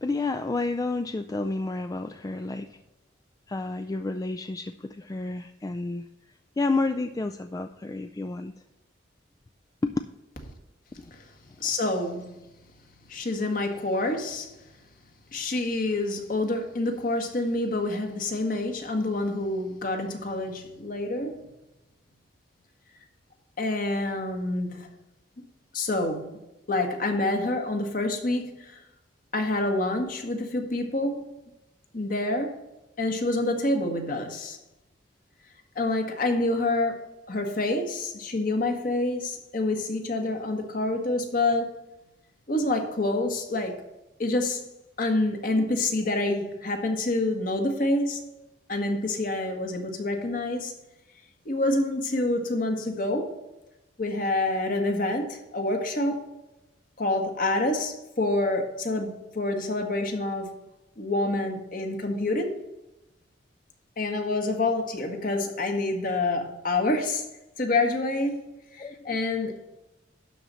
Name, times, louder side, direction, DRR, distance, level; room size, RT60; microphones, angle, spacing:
voice 1, 0.0-2.8 3.5-6.1 6.6-8.5 9.8-10.0 11.0-11.1 68.8-69.2, left 3 dB, 20° left, 8 dB, 0.3 m, -30 dB
voice 2, 11.6-12.3 13.1-14.6 15.3-21.4 23.6-24.9 25.4-25.5 25.7-26.3 26.7-28.8 29.3-31.4 31.9-32.6 33.0-34.6 35.7-37.0 37.3-41.7 42.5-43.8 44.2-44.7 45.0-48.3 48.7-50.7 51.4-53.3 54.0-56.4 57.0-60.6 61.0-62.6 64.0-67.2 67.6-69.6, left 2 dB, 50° left, 4 dB, 1.5 m, -27 dB
12.0 x 4.0 x 7.4 m, 0.98 s
head